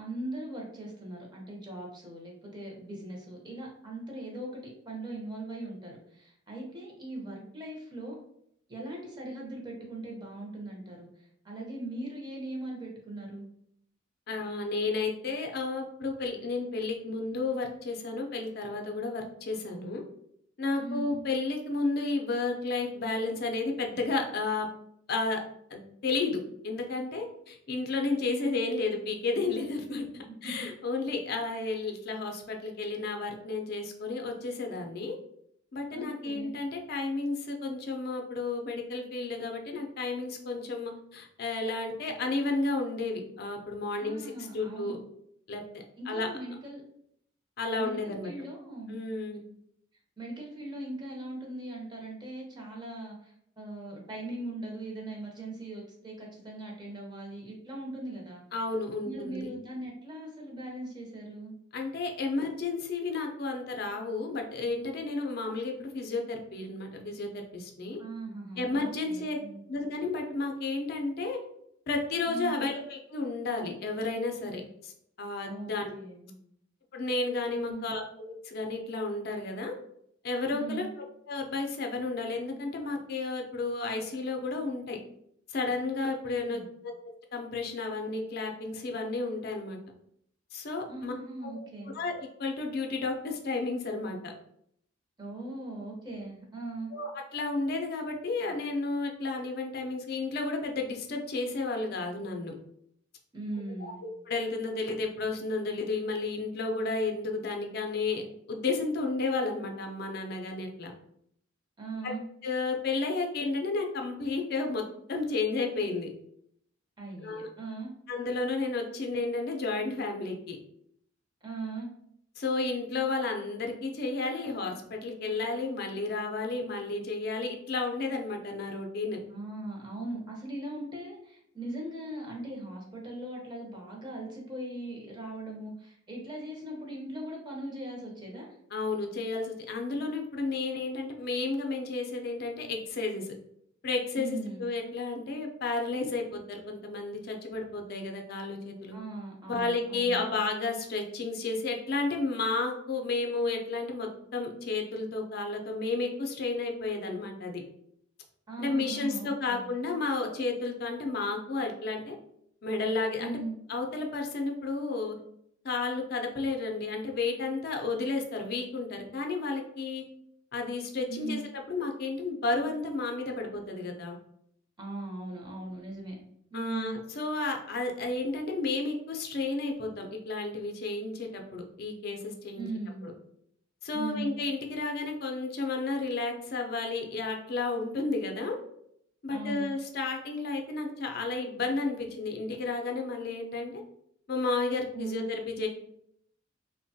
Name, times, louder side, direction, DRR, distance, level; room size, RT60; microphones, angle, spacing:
voice 1, 0.0-8.2 8.7-11.1 11.4-13.5 20.8-21.2 28.3-28.5 30.3-30.5 35.9-36.5 44.0-44.9 46.0-46.8 47.8-48.0 48.2-49.0 50.2-58.4 59.0-61.5 68.0-69.6 72.3-72.6 75.5-76.4 77.5-77.9 80.5-80.9 86.2-86.7 90.9-91.9 95.2-96.9 103.3-104.0 111.8-112.2 117.0-117.9 121.4-121.9 129.3-138.5 144.2-144.6 148.9-150.2 158.5-159.7 163.2-163.6 171.1-171.4 174.8-176.1 176.5-176.9 182.6-183.0 183.9-184.3 189.3-189.7 194.9-195.2, right 2 dB, 20° right, -2 dB, 0.6 m, -39 dB
voice 2, 14.3-20.0 20.6-24.7 25.1-25.4 25.7-35.2 35.7-45.0 45.5-46.3 47.6-48.3 48.9-49.4 58.5-59.5 61.7-68.0 68.6-69.4 69.7-71.4 71.9-74.9 75.2-75.9 76.9-79.7 80.2-80.9 81.3-85.0 85.5-86.9 87.3-89.8 90.5-91.1 91.4-91.7 91.9-94.3 96.9-102.5 103.8-108.2 108.5-110.9 112.0-112.1 112.4-116.1 117.2-117.5 118.1-120.6 122.4-129.2 138.7-143.3 143.8-149.0 149.5-157.6 158.6-162.2 162.6-163.4 163.7-165.1 165.6-170.0 170.5-174.2 176.5-182.7 183.0-183.1 183.8-188.6 189.2-193.8 194.3-195.7, left 3 dB, 50° left, 3 dB, 0.4 m, -32 dB
2.9 x 2.1 x 2.7 m, 0.71 s
head